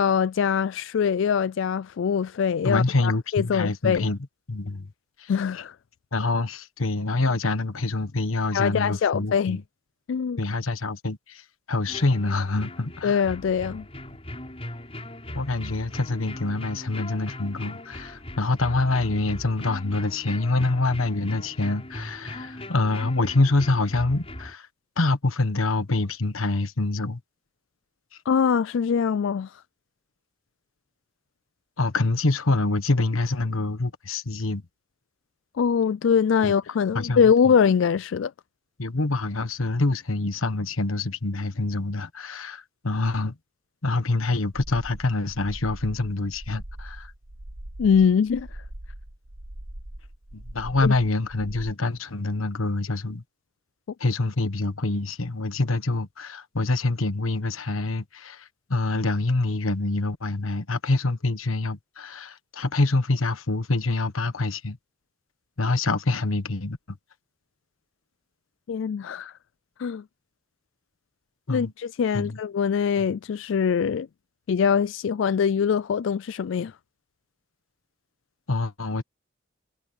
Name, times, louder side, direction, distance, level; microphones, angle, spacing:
voice 1, 0.0-4.1 5.3-5.8 8.5-9.6 10.1-10.4 13.0-13.8 28.3-29.6 35.6-38.3 47.8-48.5 50.8-50.9 68.7-69.3 69.8-70.0 71.5-74.1 74.5-76.7, left 7 dB, 65° left, 0.3 m, -23 dB
voice 2, 2.6-4.2 4.5-4.9 5.2-5.6 6.1-9.6 10.4-13.2 15.3-24.7 25.0-27.2 31.8-34.6 36.4-36.5 36.9-37.5 38.8-43.3 43.8-47.1 50.3-53.2 54.0-64.8 65.6-67.0 71.5-71.7 72.1-72.4 78.5-79.0, left 2 dB, 90° left, 1.4 m, -26 dB
sound 1, 11.9-24.5, left 1 dB, 30° left, 6.0 m, -39 dB
sound 2, 44.5-51.7, right 1 dB, 75° right, 1.8 m, -41 dB
head